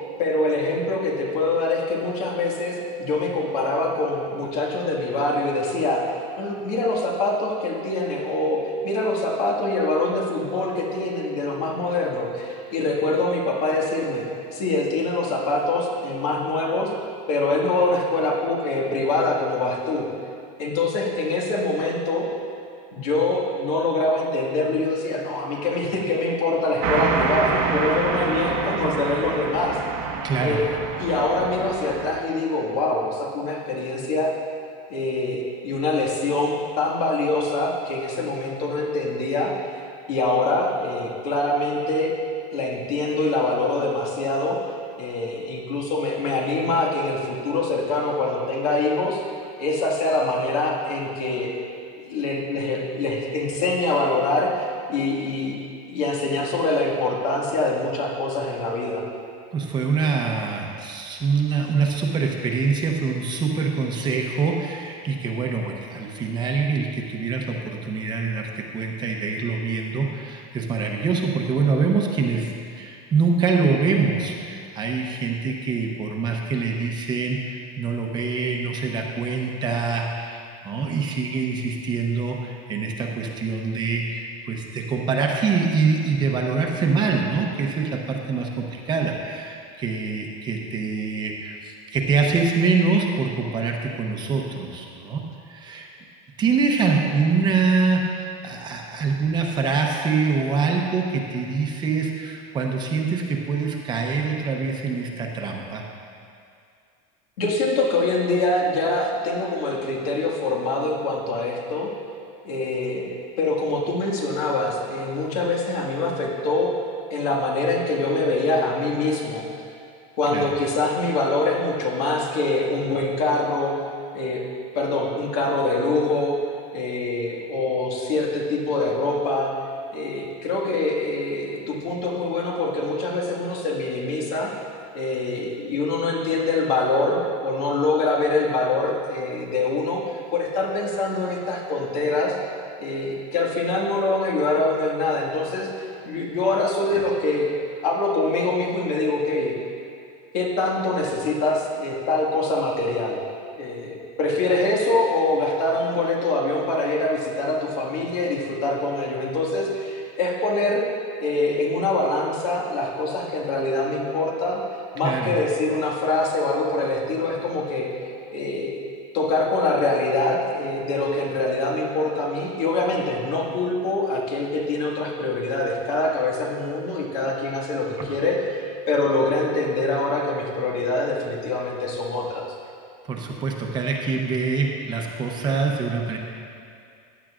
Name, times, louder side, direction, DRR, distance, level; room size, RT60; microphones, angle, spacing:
voice 1, 0.2-14.2 14.5-16.9 17.3-20.0 20.6-22.3 22.9-29.8 30.0-30.1 30.4-30.7 31.0-34.3 34.9-39.5 40.1-42.1 42.5-44.6 45.0-49.2 49.6-51.6 52.1-59.0 107.4-111.9 112.4-116.7 117.1-119.5 120.2-123.8 124.1-124.4 124.8-126.4 126.7-129.5 129.9-134.5 134.9-142.4 142.8-147.5 147.8-149.6 150.3-153.2 153.6-160.9 161.2-164.6 164.9-167.9 168.3-168.8 169.1-182.5, left 2 dB, 80° left, -2 dB, 1.9 m, -24 dB
sound 1, 26.8-32.1, right 5 dB, 85° right, 1.1 m, -27 dB
voice 2, 30.2-30.6 59.5-95.2 95.5-95.9 96.4-105.8 120.3-120.4 146.9-147.0 165.0-165.4 183.0-186.2, right 4 dB, 25° right, 1 dB, 0.8 m, -24 dB
15.0 x 9.5 x 2.5 m, 2.4 s
cardioid pair, 165°, 19 cm